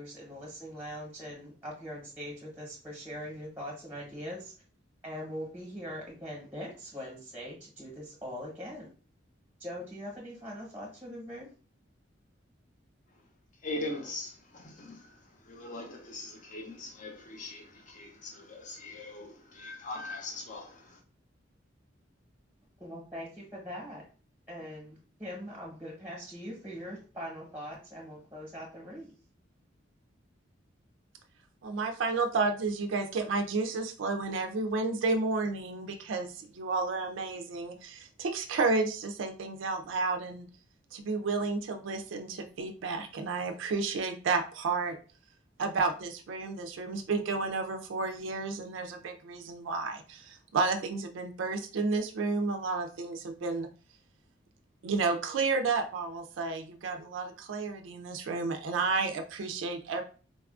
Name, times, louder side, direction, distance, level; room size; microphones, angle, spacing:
voice 1, 0.0-4.5 5.0-8.9 9.6-11.5 22.8-24.0 24.5-29.1, equal, 10° right, 0.9 m, -42 dB
voice 2, 13.6-15.1 15.5-20.8, left 2 dB, 40° left, 0.7 m, -41 dB
voice 3, 31.6-40.5 40.9-45.0 45.6-53.7 54.8-60.0, right 3 dB, 80° right, 0.4 m, -31 dB
3.9 x 2.3 x 2.4 m
head